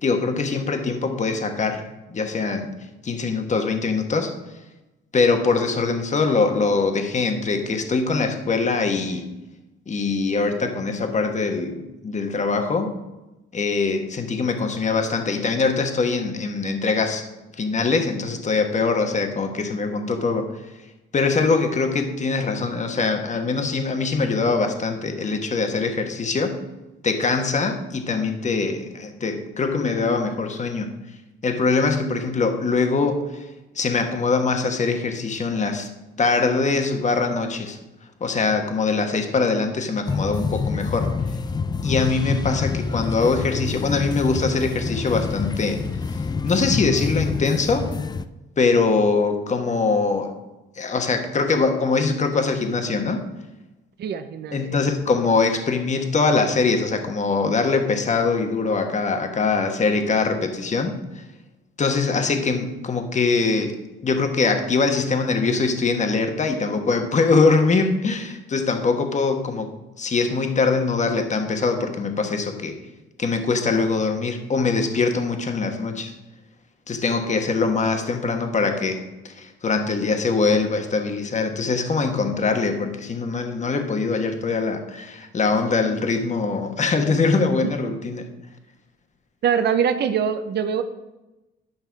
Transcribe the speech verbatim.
digo, creo que siempre tiempo puedes sacar, ya sean quince minutos, veinte minutos, pero por desorganizado lo, lo dejé entre que estoy con la escuela y, y ahorita con esa parte del, del trabajo, eh, sentí que me consumía bastante. Y también ahorita estoy en, en entregas finales, entonces todavía peor, o sea, como que se me juntó todo. Pero es algo que creo que tienes razón, o sea, al menos sí, a mí sí me ayudaba bastante el hecho de hacer ejercicio, te cansa y también te, te creo que me daba mejor sueño. El problema es que, por ejemplo, luego se me acomoda más hacer ejercicio en las tardes barra noches, o sea, como de las seis para adelante se me acomoda un poco mejor. Y a mí me pasa que cuando hago ejercicio, bueno, a mí me gusta hacer ejercicio bastante, no sé si decirlo intenso, pero como, o sea, creo que, como dices, creo que vas al gimnasio, ¿no? Sí, al gimnasio. Entonces, como exprimir todas las series, o sea, como darle pesado y duro a cada, a cada serie, cada repetición. Entonces hace que, como que, yo creo que activa el sistema nervioso y estoy en alerta y tampoco me puedo dormir. Entonces tampoco puedo, como, si es muy tarde, no darle tan pesado porque me pasa eso que, que me cuesta luego dormir o me despierto mucho en las noches. Entonces tengo que hacerlo más temprano para que durante el día se vuelva a estabilizar. Entonces es como encontrarle, porque si no, no, no le he podido hallar todavía la, la onda, el ritmo, al tener una buena rutina. La verdad, mira que yo, yo veo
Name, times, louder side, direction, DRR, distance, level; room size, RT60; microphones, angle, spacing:
voice 1, 0.0-2.7 3.0-4.3 5.1-9.3 9.9-12.9 13.5-17.2 17.6-20.6 21.1-26.5 27.0-30.9 31.4-33.4 33.7-35.9 36.2-37.8 38.2-41.1 41.8-45.9 46.1-47.9 48.6-50.3 50.7-53.3 54.5-61.2 61.8-63.8 64.0-69.7 70.0-72.8 73.2-76.1 76.9-88.3, left 4 dB, 35° left, 5 dB, 1.3 m, -22 dB
sound 1, 40.1-48.3, left 4 dB, 20° left, 0.4 m, -27 dB
voice 2, 54.0-54.8 89.4-90.8, right 7 dB, 55° right, 9 dB, 0.7 m, -23 dB
10.5 x 5.6 x 4.6 m, 1.0 s
cardioid pair, 90°, 20 cm